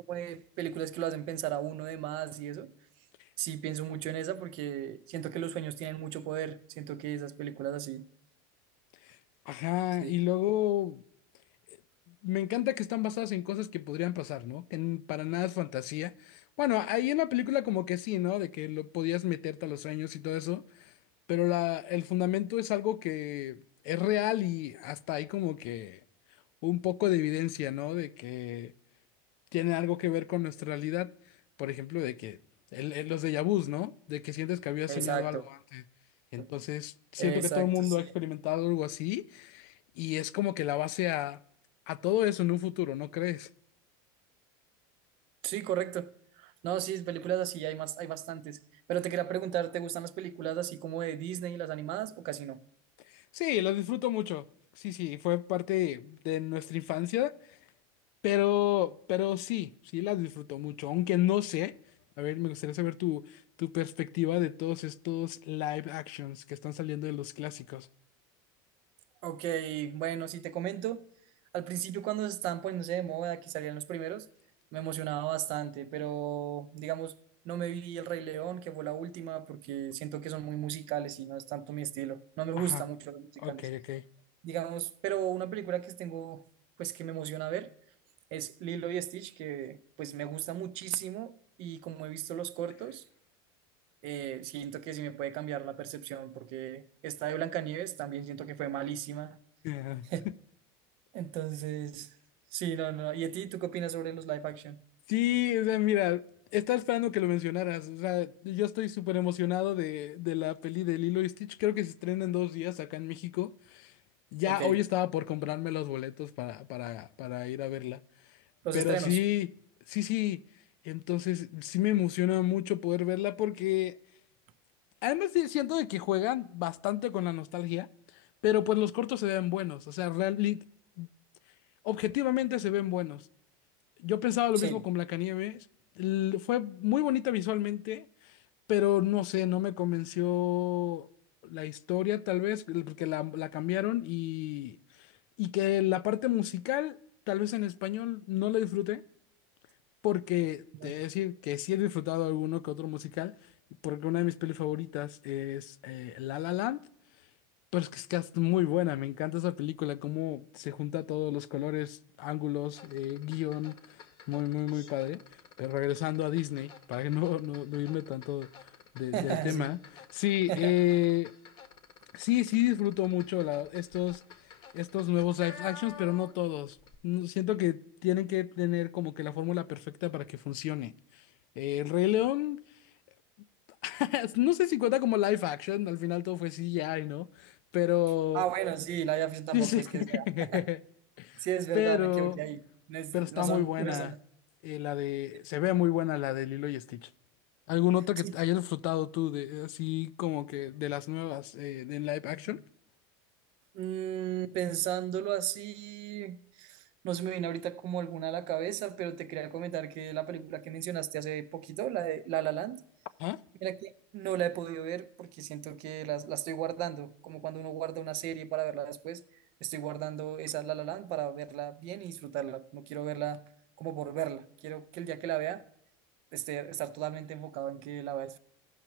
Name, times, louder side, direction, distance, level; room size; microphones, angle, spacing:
voice 1, 0.1-2.7 3.4-8.1 10.0-10.1 34.9-35.4 36.4-36.5 37.2-38.0 45.4-46.1 46.4-48.6 48.9-52.6 69.2-71.1 71.5-74.3 74.7-77.1 77.4-83.7 84.4-86.4 86.8-87.7 88.3-93.0 94.0-99.4 100.1-100.2 101.1-102.1 102.5-104.8 114.5-114.8 118.6-119.2 134.6-134.8 150.8-150.9 169.1-169.7 170.5-170.7 188.3-190.7 191.4-192.6 192.9-194.2 198.2-198.3 203.7-212.8 213.6-219.2 219.6-223.4 223.8-225.6 226.3-228.4, right 12 dB, 50° right, 0.5 m, -35 dB
voice 2, 9.5-11.0 12.2-20.6 21.3-23.6 23.8-26.0 26.6-28.7 29.5-31.1 31.6-32.4 32.7-35.4 35.7-35.8 36.3-41.4 41.9-43.5 53.3-54.5 54.8-57.3 58.2-61.7 62.2-63.2 63.6-67.9 82.6-82.8 83.4-84.0 99.6-100.1 105.1-106.2 106.5-113.9 114.3-118.0 118.7-119.5 119.9-120.4 120.9-124.0 125.0-127.9 128.4-130.6 131.0-131.1 131.8-133.2 134.0-135.6 136.0-138.1 138.7-141.1 141.4-144.8 145.4-147.0 147.3-149.0 150.0-153.3 153.8-156.8 157.7-163.7 164.3-165.2 165.6-168.5 168.9-169.8 170.1-171.3 172.1-174.2 174.7-176.8 177.0-180.9 181.6-182.6 183.8-188.4 189.5-190.8 191.2-191.4 191.7-192.4 193.1-194.1 194.6-197.1 197.7-202.6 213.2-213.4, left 15 dB, 60° left, 0.4 m, -30 dB
sound 1, 162.7-176.5 176.8-176.9, left 7 dB, 40° left, 0.8 m, -50 dB
15.5 x 5.8 x 2.9 m
supercardioid pair, 155°, 12 cm